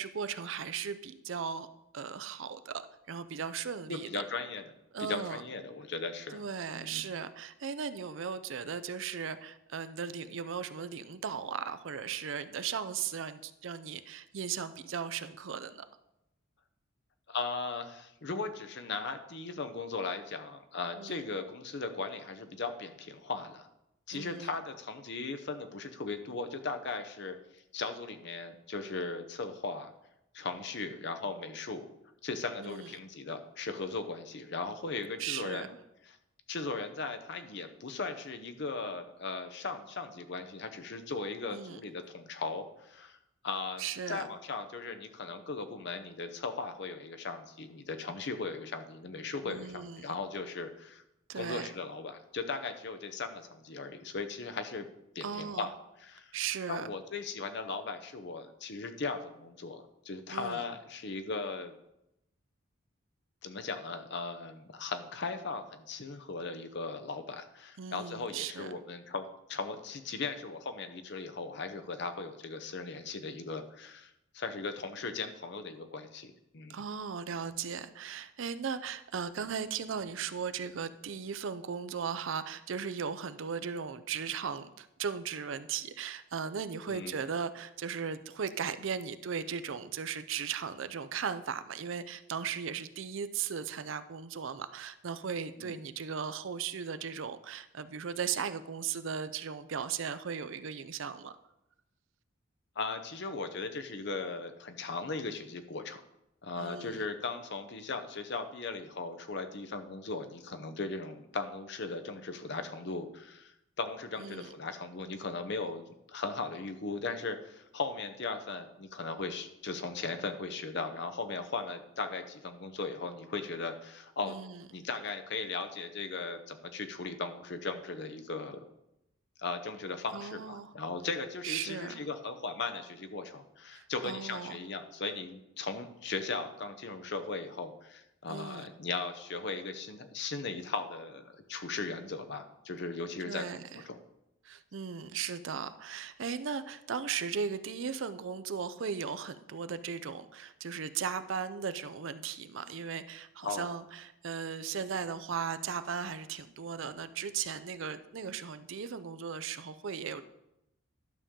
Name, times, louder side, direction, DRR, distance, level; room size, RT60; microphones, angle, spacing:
voice 1, 0.0-1.7 1.9-4.2 4.9-5.4 6.3-15.8 21.0-21.2 24.1-24.5 32.6-33.0 35.2-35.7 41.5-41.8 43.8-44.3 49.4-50.1 51.3-51.7 55.2-55.7 56.3-56.8 60.3-60.6 67.8-68.8 76.7-101.3 106.6-107.0 114.2-114.5 124.2-124.6 130.1-130.7 131.4-132.0 133.7-134.6 138.3-138.6 143.3-143.8 144.4-160.2, right 6 dB, 65° right, 12 dB, 0.5 m, -37 dB
voice 2, 3.9-4.7 5.0-6.4 6.7-7.0 17.3-23.7 24.1-29.9 30.3-31.8 32.2-35.7 36.0-36.2 36.5-43.2 43.4-51.0 51.3-54.9 55.1-55.7 56.0-56.3 56.7-61.7 63.4-76.8 86.8-87.2 95.6-95.8 102.8-106.0 106.4-115.8 116.1-124.4 124.7-128.6 129.4-141.2 141.5-144.0 153.4-153.7, left 4 dB, 55° left, 8 dB, 0.7 m, -38 dB
11.5 x 6.9 x 3.7 m, 0.85 s
head